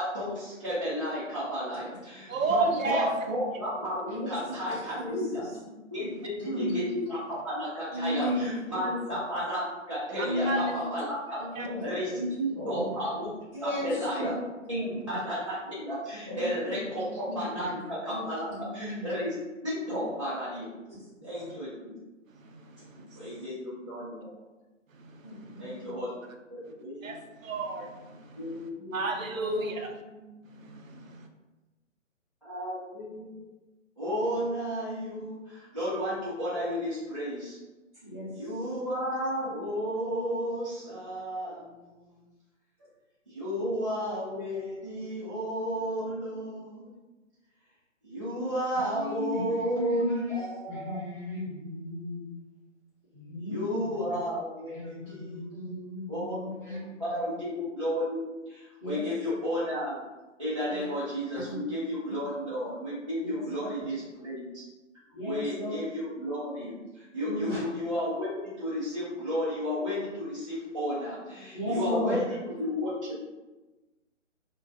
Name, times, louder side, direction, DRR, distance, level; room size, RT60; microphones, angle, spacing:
voice 1, 0.0-11.4 11.8-12.1 12.4-13.3 13.6-14.3 14.7-19.3 19.6-20.7 21.2-22.0 23.2-24.2 25.6-26.1 26.5-27.1 28.4-30.6 32.5-33.4 34.0-37.6 38.3-41.7 43.3-46.9 48.0-51.0 53.4-55.5 56.1-56.4 57.0-58.2 58.5-60.0 60.4-64.6 65.2-68.3 68.6-73.2, equal, 25° right, -12 dB, 0.4 m, -33 dB
voice 2, 2.3-3.1 10.5-10.7 11.6-11.7 22.5-22.6 22.9-23.3 27.0-28.4 28.9-29.9, right 3 dB, 85° right, 4 dB, 0.5 m, -30 dB
voice 3, 4.7-5.4 6.0-6.1 6.4-6.9 7.9-9.2 10.2-10.9 11.4-12.3 12.5-12.9 13.5-14.3 14.8-15.2 16.2-17.8 18.1-18.2 18.5-19.0 19.8-20.0 20.9-21.0 25.2-25.9 38.0-38.3 48.9-52.3 53.1-54.0 54.7-57.0 58.8-59.0 60.7-60.8 61.5-61.6 63.2-63.3 63.6-63.7 65.1-65.7 67.2-67.6 71.5-72.1, left 1 dB, 5° left, -15 dB, 0.7 m, -35 dB
2.4 x 2.1 x 2.5 m, 1.1 s
figure-of-eight pair, 140°, 39 cm